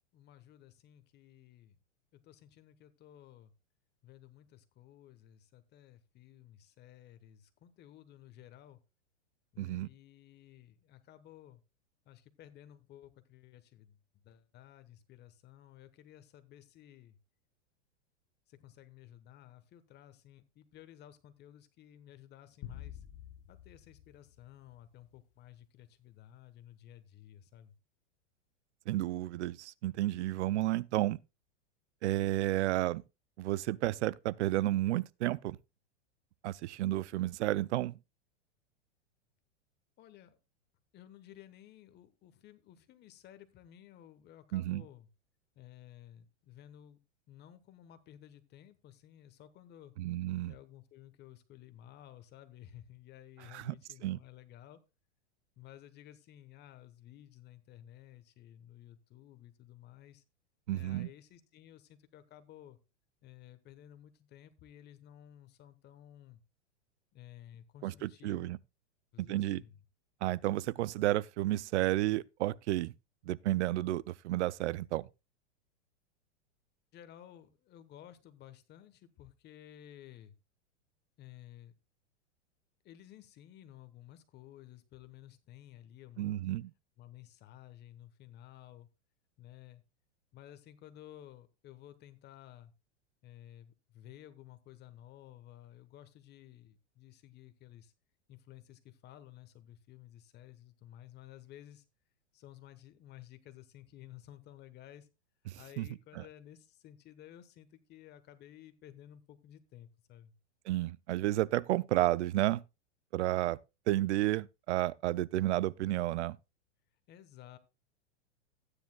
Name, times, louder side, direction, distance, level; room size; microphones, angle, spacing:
voice 1, 0.1-1.8 2.1-3.5 4.0-8.8 9.5-11.6 12.0-14.0 14.2-17.2 18.5-23.0 23.5-27.7 40.0-40.4 40.9-45.1 45.6-47.0 47.3-49.9 50.5-54.8 55.6-60.2 60.7-62.8 63.2-66.4 67.1-68.5 69.1-69.8 76.9-80.3 81.2-81.8 82.8-86.5 87.0-88.9 89.4-89.8 90.3-92.7 93.2-97.9 98.3-101.8 102.3-105.1 105.6-110.3 117.1-117.6, left 12 dB, 30° left, 1.1 m, -55 dB
voice 2, 9.6-9.9 28.9-31.2 32.0-33.0 33.4-35.6 36.4-38.0 44.5-44.8 50.0-50.5 53.5-53.7 54.0-54.2 60.7-61.1 67.8-68.6 69.2-69.6 70.2-72.9 73.3-75.0 86.2-86.7 105.8-105.9 106.2-106.3 110.7-112.6 113.1-113.6 113.9-116.4, right 15 dB, 70° right, 0.5 m, -31 dB
sound 1, 22.6-25.1, left 11 dB, 50° left, 1.0 m, -49 dB
14.5 x 9.8 x 2.3 m
hypercardioid pair, 130°, 36 cm